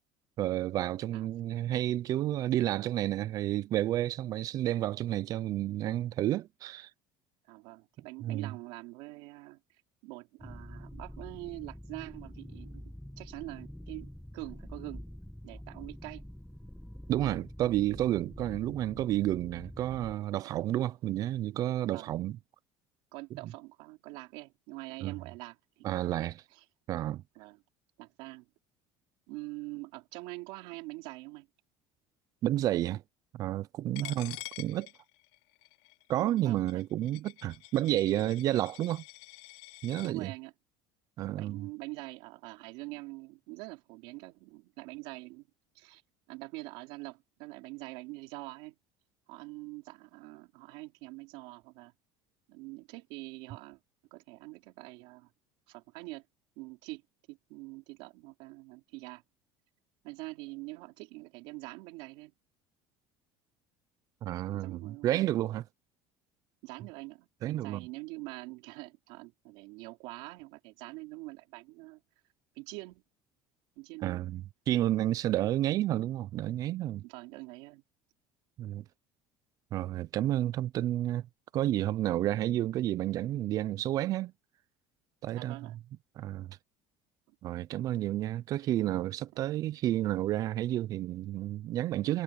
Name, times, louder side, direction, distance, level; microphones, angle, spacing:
voice 1, 0.4-6.9 8.2-8.5 17.1-22.4 25.0-25.2 25.8-26.4 26.9-27.2 32.4-33.0 33.3-34.9 36.1-39.0 39.8-40.3 41.2-41.7 64.2-65.6 67.4-67.9 74.0-77.0 78.6-78.8 79.7-81.3 81.5-84.3 85.2-85.7 86.2-86.6 87.4-92.2, right 13 dB, 40° right, 0.4 m, -31 dB
voice 2, 7.5-9.6 10.0-15.1 15.4-16.2 20.4-20.6 21.9-22.2 23.1-25.9 26.5-26.6 27.4-27.6 28.0-28.5 29.3-31.5 34.0-34.2 36.2-36.8 40.0-40.5 41.4-45.5 45.7-46.0 46.3-48.8 49.3-51.9 52.5-53.8 54.1-55.3 55.7-56.3 56.6-57.0 57.3-59.2 60.0-62.3 64.5-65.6 66.6-72.0 72.6-73.0 73.8-74.2 77.0-77.8 85.3-85.8 87.3-87.4, right 23 dB, 75° right, 3.8 m, -45 dB
sound 1, 10.4-20.1, equal, ahead, 1.6 m, -46 dB
Coin (dropping), 33.9-40.1, left 25 dB, 75° left, 0.5 m, -47 dB
cardioid pair, 165°, 10 cm